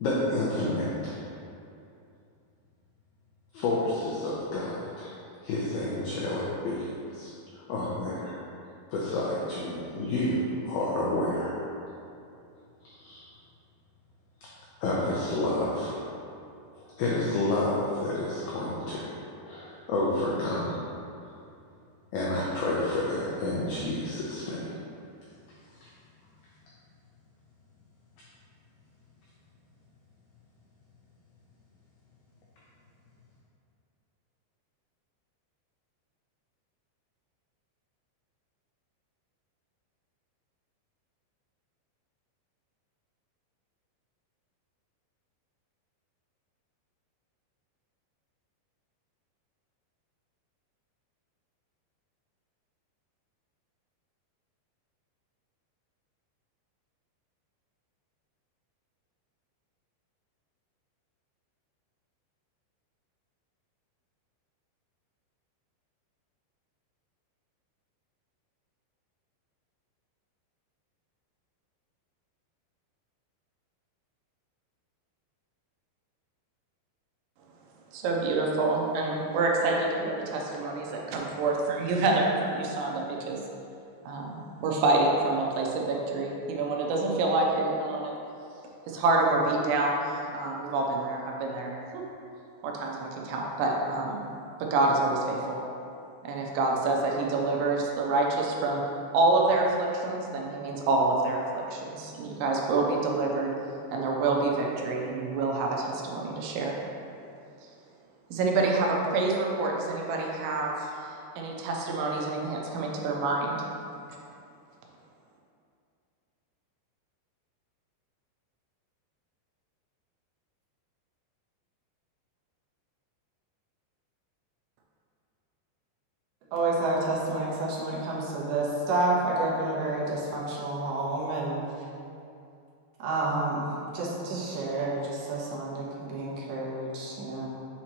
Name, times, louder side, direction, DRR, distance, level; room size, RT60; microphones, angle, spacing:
voice 1, 0.0-1.2 3.5-5.1 5.4-6.9 7.1-8.4 8.9-11.5 12.8-13.3 14.8-15.9 17.0-19.0 19.4-20.8 22.1-24.7, left 2 dB, 80° left, -6 dB, 2.2 m, -29 dB
voice 2, 77.9-83.4 84.0-88.1 88.9-92.0 92.6-94.2 94.6-95.6 96.2-98.8 99.1-103.5 103.9-106.8 108.3-110.9 111.4-113.6, right 3 dB, 90° right, -1 dB, 3.0 m, -27 dB
voice 3, 126.5-131.6 133.0-137.5, right 2 dB, 75° right, -5 dB, 2.5 m, -29 dB
7.4 x 4.3 x 2.9 m, 2.5 s
omnidirectional pair, 5.2 m